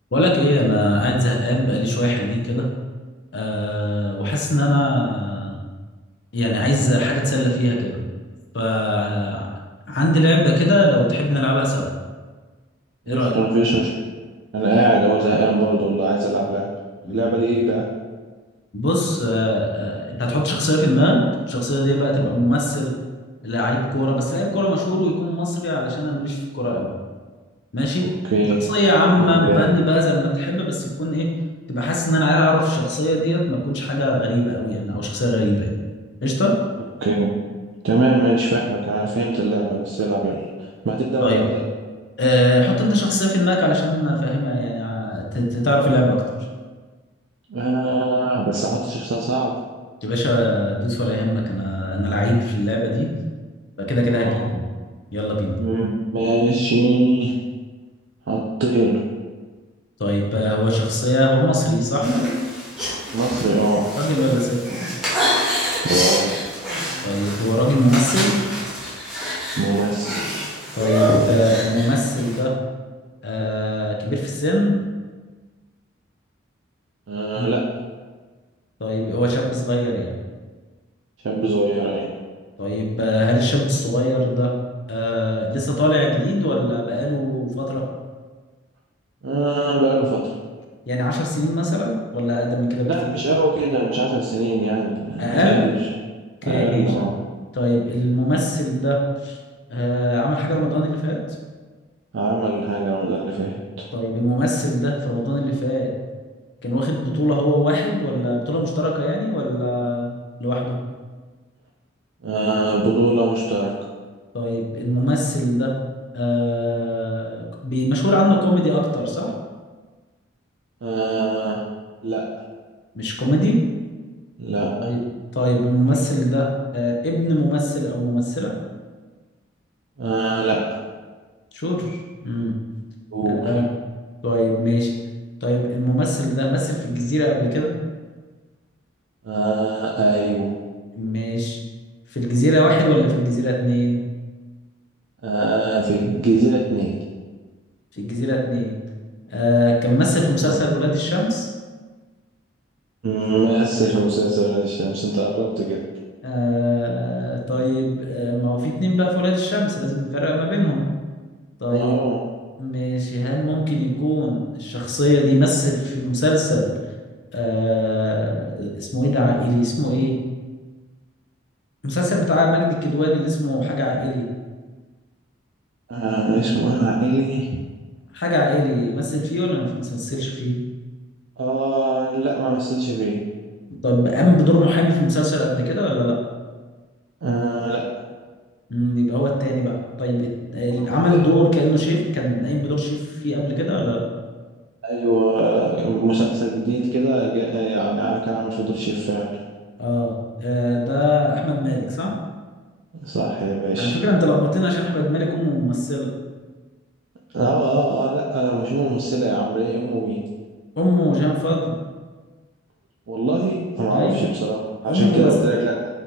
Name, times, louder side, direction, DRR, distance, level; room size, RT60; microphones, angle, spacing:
voice 1, 0.1-2.7 3.3-5.6 6.3-8.0 8.5-9.5 9.9-11.9 13.1-13.3 17.0-17.4 18.7-22.9 23.4-26.9 27.7-28.1 28.7-31.3 31.7-35.7 36.2-36.6 41.2-41.5 42.2-46.2 50.0-53.1 53.8-54.6 55.1-55.5 60.0-62.1 64.0-64.6 67.0-68.4 70.8-72.5 73.2-74.8 77.3-77.5 78.8-80.2 82.6-84.5 84.9-87.8 90.9-93.1 95.2-95.6 96.5-96.9 97.5-99.4 99.7-101.2 103.9-105.9 106.6-110.1 110.4-110.8 114.3-115.7 116.1-119.3 122.9-123.6 124.7-125.0 125.3-128.5 131.5-132.5 133.3-133.6 134.2-134.9 135.4-137.7 141.0-141.6 142.1-144.0 148.0-148.8 149.3-151.5 156.2-160.9 161.6-161.9 162.6-166.7 167.3-170.2 171.8-174.3 178.1-180.6 183.8-186.2 188.7-194.0 199.8-202.1 203.8-206.1 210.8-211.7 213.9-214.3 214.9-215.6, left 1 dB, 60° left, 0 dB, 0.7 m, -21 dB
voice 2, 13.1-13.9 14.5-16.7 17.1-17.9 28.0-28.6 29.2-29.6 37.0-37.3 37.8-41.6 47.5-49.5 54.1-54.5 55.6-57.3 58.3-59.0 63.1-63.8 65.8-66.3 69.6-70.5 77.1-77.6 81.2-82.1 89.2-90.2 92.9-95.7 96.4-97.2 102.1-103.6 112.2-113.7 120.8-121.6 122.0-122.3 124.4-124.9 130.0-130.6 133.1-133.6 139.2-140.5 145.2-147.0 150.4-150.6 153.0-155.8 161.7-162.2 175.9-177.5 181.4-183.2 187.2-187.8 191.1-191.2 194.8-199.4 203.0-204.0 207.3-210.2 213.1-215.7, right 2 dB, 75° right, -1 dB, 0.4 m, -21 dB
sound 1, 62.0-72.4, equal, ahead, 1.0 m, -25 dB
4.1 x 3.0 x 3.7 m, 1.3 s
head